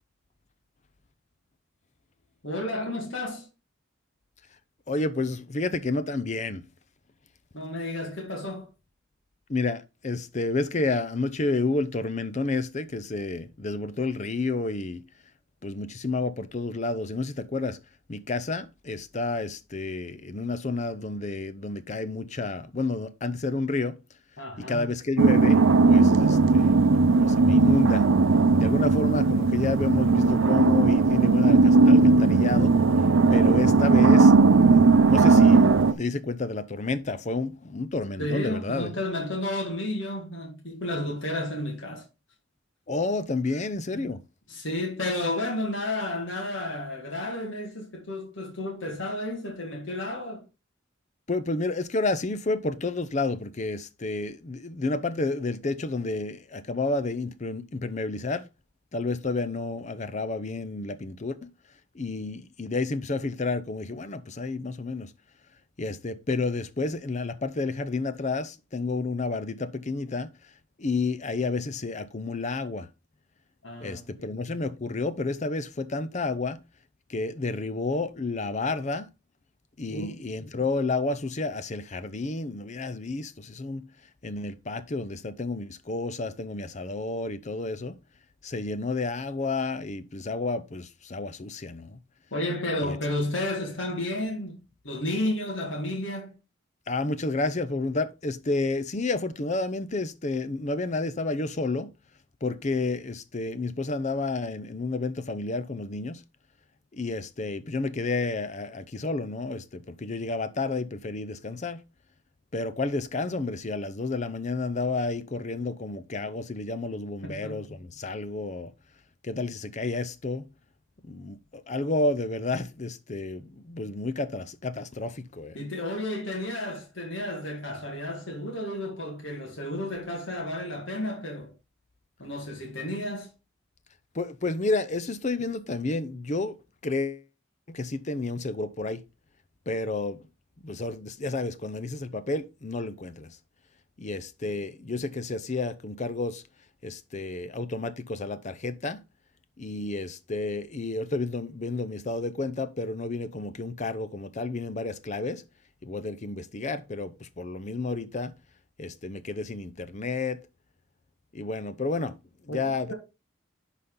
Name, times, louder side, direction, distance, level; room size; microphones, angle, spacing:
voice 1, 2.4-3.5 7.5-8.7 24.4-24.9 38.2-42.1 43.9-44.1 44.5-50.5 73.6-74.3 79.9-80.2 92.3-94.6 94.8-96.3 117.2-117.6 125.5-131.5 132.2-133.3 162.5-162.6 162.9-163.0, left 1 dB, 70° left, 1.9 m, -32 dB
voice 2, 4.9-6.6 9.5-15.0 15.6-17.8 18.1-24.0 24.6-26.8 27.2-28.0 28.6-32.8 33.3-34.3 34.7-39.0 42.9-44.2 51.3-58.4 58.9-61.5 61.9-65.1 65.8-70.3 70.8-72.9 73.8-76.6 77.1-79.1 79.8-83.9 84.2-88.0 88.4-92.0 92.8-93.0 96.9-101.9 102.4-106.2 106.9-111.8 112.5-118.7 119.2-120.5 121.0-125.6 134.1-136.6 136.8-137.2 137.7-139.0 139.7-140.2 140.6-143.4 144.0-146.4 146.8-149.0 149.6-155.4 155.8-158.3 158.8-160.4 161.3-162.2 162.4-162.9, left 3 dB, 35° left, 0.6 m, -30 dB
sound 1, 25.2-35.9, right 3 dB, 80° right, 0.6 m, -18 dB
11.0 x 4.2 x 3.8 m
head